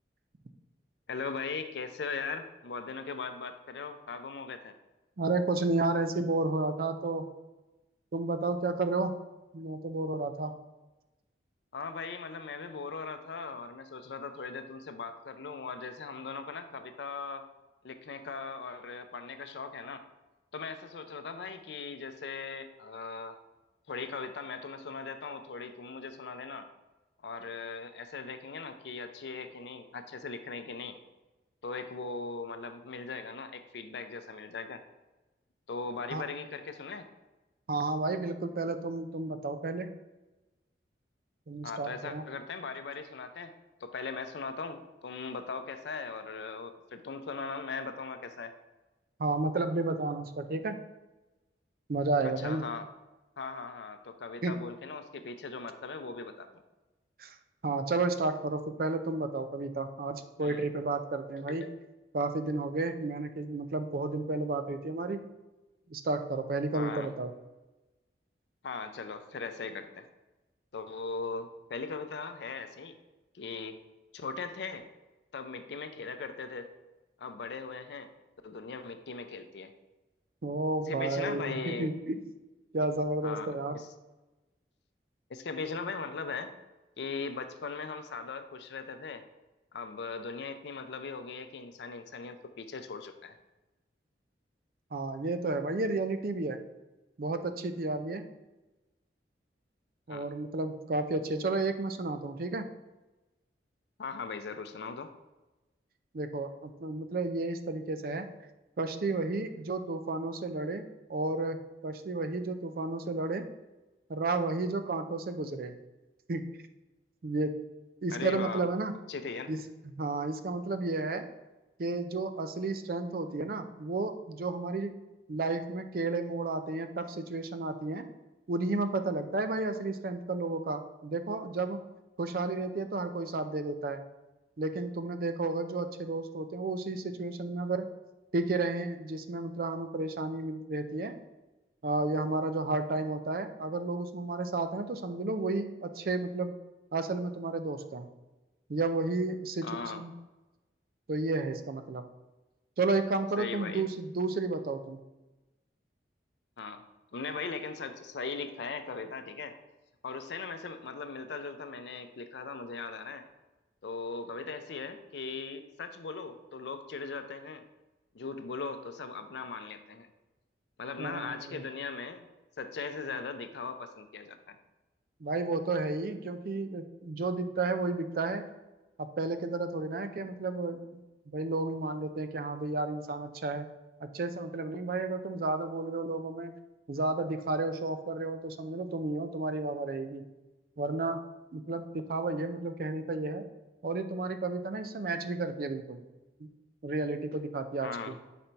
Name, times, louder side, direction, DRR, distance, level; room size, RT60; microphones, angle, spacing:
voice 1, 1.1-4.7 11.7-17.4 17.8-20.0 20.5-23.3 23.9-26.7 27.2-31.0 31.6-34.8 35.7-37.1 41.6-43.5 43.8-48.5 52.4-52.9 53.4-56.5 60.4-60.6 61.5-61.7 66.7-67.1 68.6-70.0 70.7-72.9 73.3-73.8 74.1-74.9 75.3-76.7 77.2-78.1 78.4-79.7 80.9-81.9 83.2-83.9 85.3-86.5 87.0-89.2 89.7-93.4 100.1-100.3 104.0-105.1 118.1-118.6 119.1-119.5 149.6-150.0 153.4-153.8 156.6-156.8 157.1-159.5 160.0-163.3 163.8-167.6 168.1-170.1 170.8-172.3 172.6-174.6 197.8-198.1, left 4 dB, 75° left, 9 dB, 0.5 m, -39 dB
voice 2, 5.2-7.3 8.1-9.1 9.5-10.5 36.1-36.2 37.7-39.9 41.5-42.2 49.2-50.8 51.9-52.6 54.4-54.5 57.2-57.3 57.6-61.7 62.1-65.2 65.9-67.3 80.4-82.2 82.7-83.8 94.9-96.6 97.2-98.2 100.1-102.7 106.1-108.3 108.8-110.8 111.1-113.4 114.1-115.7 116.3-116.4 117.2-117.5 118.0-118.9 119.5-119.6 119.8-121.2 121.8-124.9 125.3-128.0 128.5-131.8 132.2-134.0 134.6-137.9 138.3-141.1 141.8-146.5 146.9-148.1 148.7-149.7 149.9-150.1 151.1-152.0 152.8-155.0 171.0-171.6 175.2-178.4 179.0-180.8 181.3-183.7 184.0-186.5 186.9-190.2 190.8-191.2 191.5-193.4 193.8-196.0 196.4-196.5 196.8-198.2, right 3 dB, 55° right, 9 dB, 0.5 m, -32 dB
5.2 x 4.2 x 4.4 m, 1.1 s
head